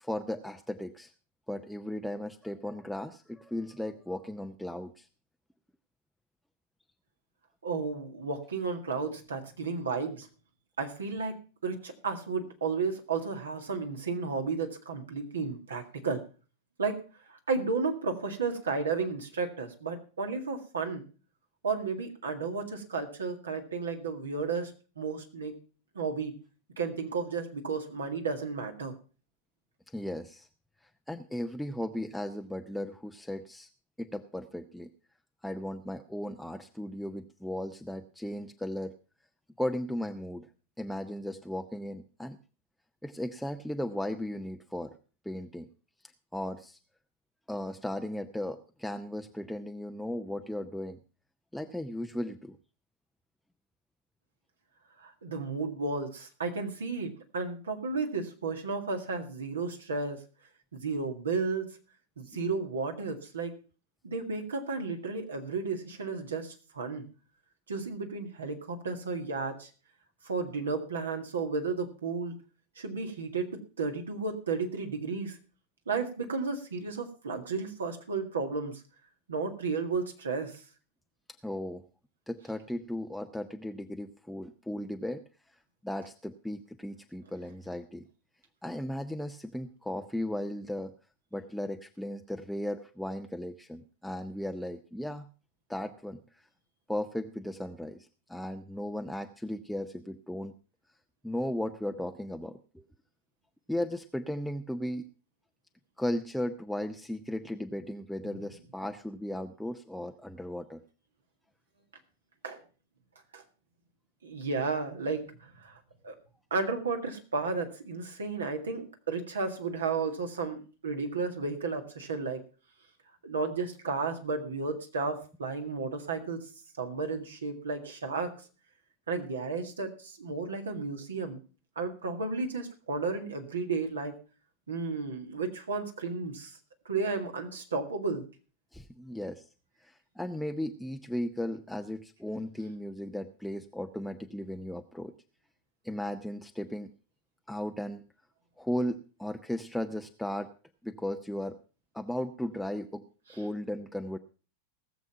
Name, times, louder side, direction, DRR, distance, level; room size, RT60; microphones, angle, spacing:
voice 1, 0.0-1.1 1.5-5.1 29.9-30.5 31.1-33.7 34.0-34.9 35.4-38.9 39.6-40.5 40.8-42.4 43.0-44.9 45.2-45.7 46.3-46.8 47.5-51.0 51.5-52.6 81.4-81.8 82.3-85.3 85.8-88.1 88.6-90.9 91.3-95.3 95.7-96.4 96.9-100.5 101.2-102.8 103.7-105.1 106.0-110.8 138.7-139.5 139.8-145.1 145.8-146.9 147.5-148.0 148.6-150.5 150.8-151.6 151.9-153.1 153.3-154.2, left 1 dB, ahead, 6 dB, 0.6 m, -36 dB
voice 2, 7.6-10.3 10.8-16.2 16.8-17.0 17.3-21.0 21.6-25.5 26.0-26.3 26.8-28.9 55.0-60.2 60.7-61.7 62.2-63.5 64.0-67.0 67.7-69.7 70.2-72.4 72.8-75.4 75.9-78.8 79.3-80.6 108.3-108.4 112.4-112.6 113.3-113.4 114.2-115.8 116.0-116.2 116.5-122.4 123.2-126.5 126.8-128.3 129.1-131.4 131.8-134.1 134.7-136.5 136.9-138.2, right 4 dB, 70° right, 5 dB, 2.0 m, -33 dB
18.0 x 7.3 x 5.7 m, 0.37 s
figure-of-eight pair, 90°, 0 cm